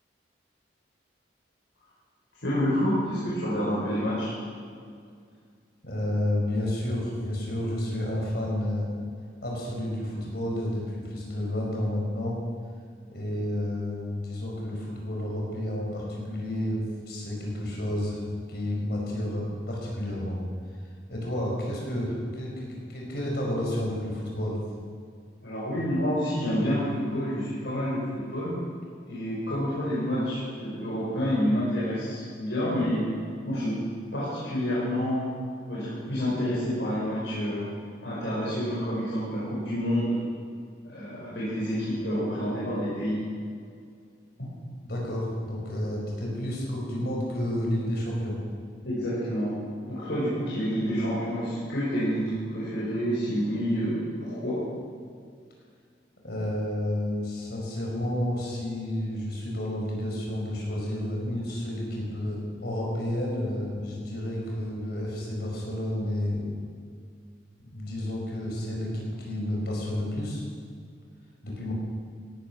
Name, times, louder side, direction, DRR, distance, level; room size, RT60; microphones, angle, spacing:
voice 1, 2.4-4.3 25.4-28.6 29.1-33.0 33.4-33.8 34.1-35.2 35.7-37.7 38.0-40.2 40.8-43.2 44.4-44.5 48.8-49.5 49.9-52.2 52.5-54.6, equal, 80° left, -9 dB, 5.2 m, -28 dB
voice 2, 5.8-8.9 9.4-12.4 13.1-18.2 18.5-20.4 21.1-24.6 44.8-48.4 56.2-66.5 67.7-70.4 71.4-71.7, left 1 dB, 55° left, -2 dB, 5.2 m, -30 dB
17.5 x 12.5 x 6.1 m, 2.2 s
head